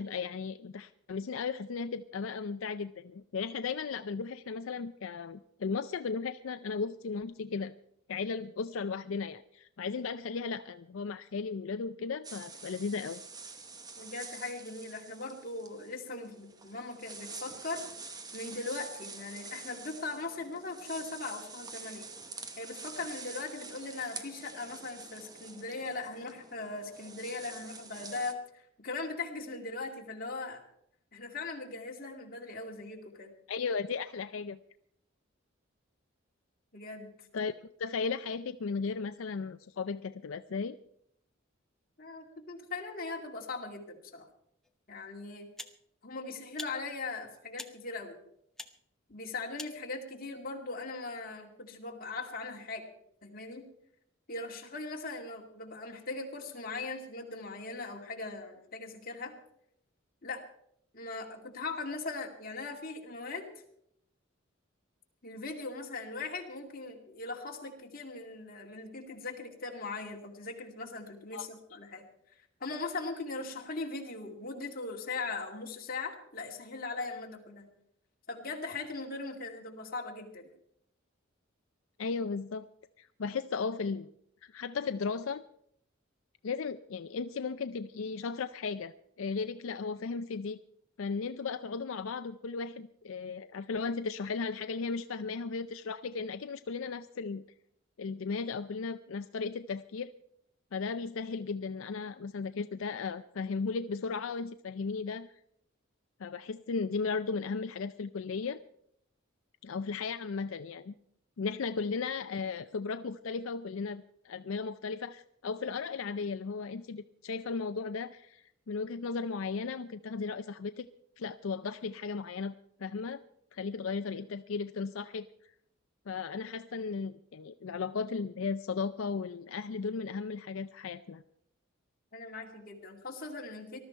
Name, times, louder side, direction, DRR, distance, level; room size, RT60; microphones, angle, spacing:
voice 1, 0.0-7.7 8.1-13.2 33.5-34.6 37.3-40.8 71.3-71.5 82.0-82.7 83.0-84.1 84.4-85.4 86.4-90.6 91.0-97.4 98.0-100.1 100.7-105.3 106.2-108.6 109.6-110.9 111.4-120.9 121.2-122.5 122.8-123.2 123.5-125.3 126.1-131.2, left 5 dB, 80° left, 10 dB, 0.5 m, -36 dB
sound 1, 12.2-28.3, right 4 dB, 20° right, 1.0 m, -47 dB
voice 2, 14.0-17.8 18.3-22.1 22.6-30.6 31.1-33.3 36.7-37.3 42.0-44.3 44.9-45.5 46.0-48.2 49.1-52.8 53.2-53.7 54.3-59.3 60.2-60.4 60.9-63.5 65.2-77.7 78.3-80.5 132.1-133.8, left 3 dB, 45° left, 1 dB, 2.4 m, -40 dB
sound 2, 44.6-44.8 45.6-45.8 46.5-46.7 47.5-47.7 48.6-48.7 49.5-49.8, left 1 dB, ahead, 0.7 m, -43 dB
19.5 x 13.0 x 4.5 m, 0.73 s
head